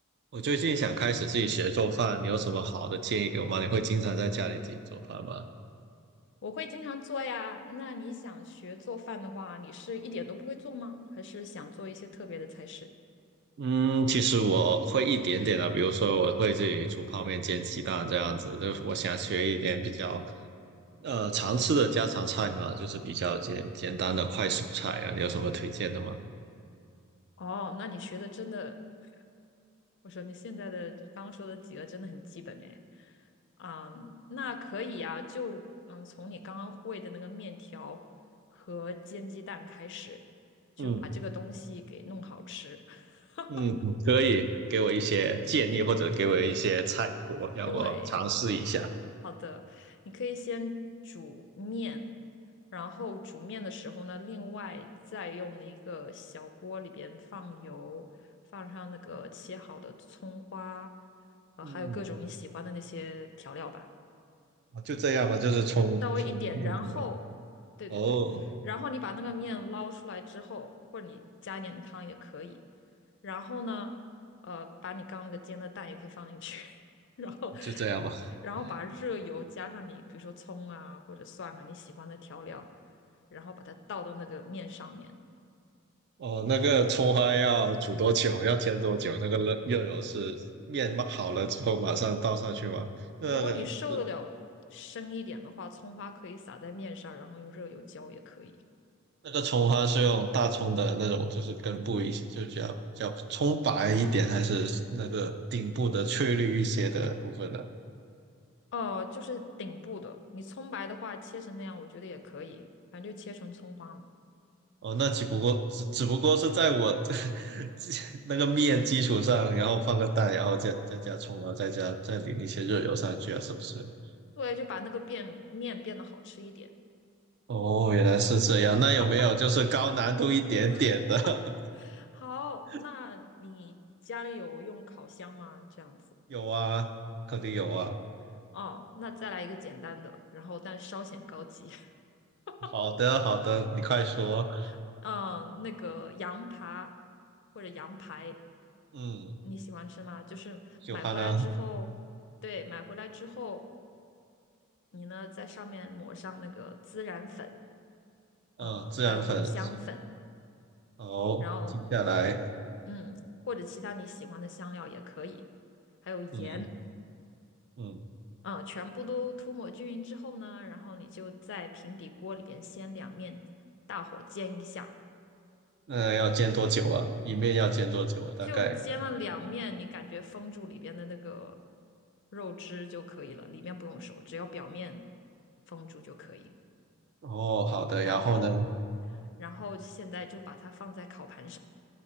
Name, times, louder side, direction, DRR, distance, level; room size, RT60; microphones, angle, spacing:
voice 1, 0.3-5.4 13.6-20.3 21.0-26.2 40.8-41.1 43.5-48.9 61.6-62.0 64.7-66.0 66.3-67.1 67.9-68.4 77.8-78.3 86.2-92.9 93.2-93.6 99.2-107.7 114.8-123.9 127.5-131.4 136.3-136.9 137.3-138.0 142.7-144.7 148.9-149.4 150.8-151.5 158.6-159.5 161.0-161.5 161.7-162.4 166.3-166.6 167.8-168.0 175.9-178.8 187.2-188.6, right 4 dB, 50° right, 10 dB, 0.3 m, -28 dB
voice 2, 6.4-12.9 27.4-28.8 30.0-33.2 33.6-35.6 35.9-38.0 38.5-40.2 40.8-43.6 47.7-48.1 49.2-50.7 51.0-52.0 52.7-58.0 58.5-60.9 61.6-63.9 66.0-67.2 67.8-68.2 68.6-72.6 73.2-73.9 74.4-76.8 77.2-77.9 78.4-82.6 83.3-85.2 93.3-94.3 94.7-98.6 108.7-114.0 124.4-126.7 130.7-130.9 131.8-133.8 134.1-136.0 138.5-141.9 142.5-142.7 143.9-144.1 144.6-144.8 145.0-146.9 147.5-148.4 149.4-151.9 152.4-153.6 154.9-157.6 158.6-160.1 161.4-161.9 162.9-163.2 163.5-165.4 166.0-166.7 168.4-173.4 173.9-174.9 178.4-181.5 182.3-185.0 185.7-186.5 188.0-188.6 189.4-191.6, left 4 dB, 55° left, 8 dB, 0.4 m, -40 dB
10.0 x 4.2 x 4.2 m, 2.4 s
head